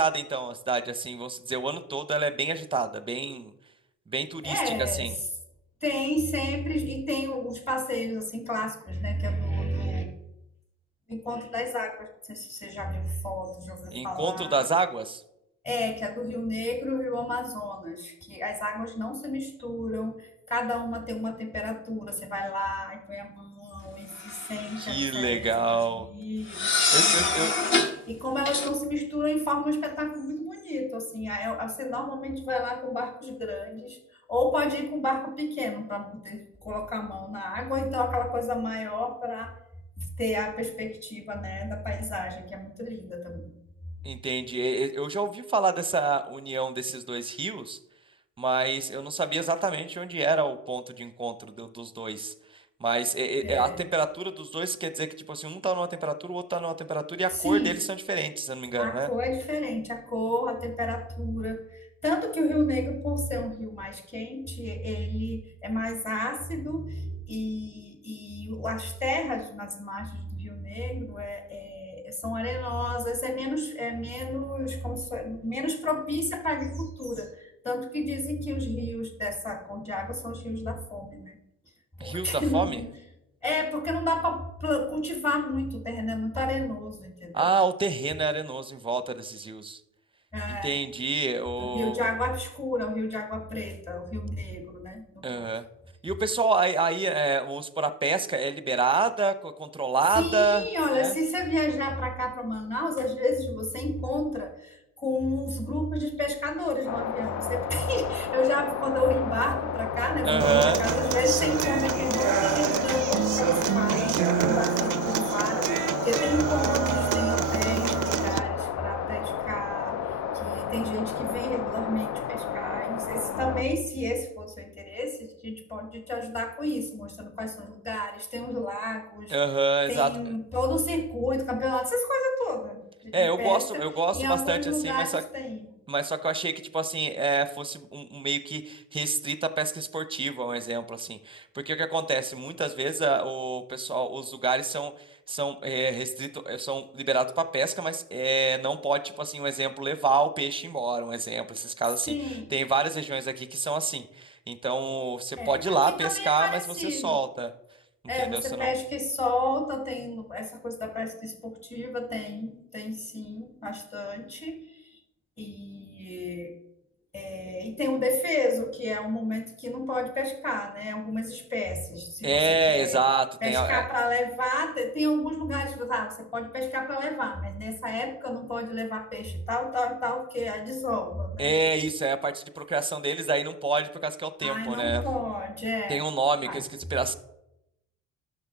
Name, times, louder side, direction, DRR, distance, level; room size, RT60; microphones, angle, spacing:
voice 1, 0.0-3.5 4.1-5.1 13.9-15.2 24.8-26.1 26.9-27.5 44.0-47.8 48.4-52.3 52.8-57.7 58.1-59.1 82.0-82.8 87.3-89.8 90.5-92.1 95.2-95.6 96.0-100.6 100.9-101.1 110.2-110.8 129.3-130.1 133.1-135.2 135.9-156.6 156.9-157.5 158.2-158.7 172.2-173.8 181.4-185.0 185.9-187.1, right 3 dB, 15° right, 13 dB, 0.7 m, -28 dB
voice 2, 4.4-5.1 5.8-10.1 11.1-14.6 15.6-34.0 34.3-39.6 40.0-43.5 43.9-44.1 53.4-53.8 57.3-57.8 58.8-61.6 62.0-81.4 82.0-82.9 83.4-87.5 90.3-90.7 91.6-95.5 100.2-120.0 120.3-129.4 129.9-133.8 134.1-135.7 152.1-152.5 155.4-157.2 158.1-164.9 165.4-166.5 167.1-173.0 173.4-181.6 184.4-186.0 186.5-186.6, left 1 dB, 20° left, 1 dB, 1.9 m, -31 dB
Bed Hydraulic, 24.2-24.9 26.5-27.9 28.4-28.7, left 4 dB, 40° left, 1.1 m, -24 dB
sound 1, 106.9-123.6, left 9 dB, 65° left, 0.5 m, -32 dB
Human voice / Acoustic guitar, 110.4-118.4, right 12 dB, 90° right, 0.5 m, -27 dB
11.5 x 6.4 x 3.5 m, 0.85 s
cardioid pair, 90°, 30 cm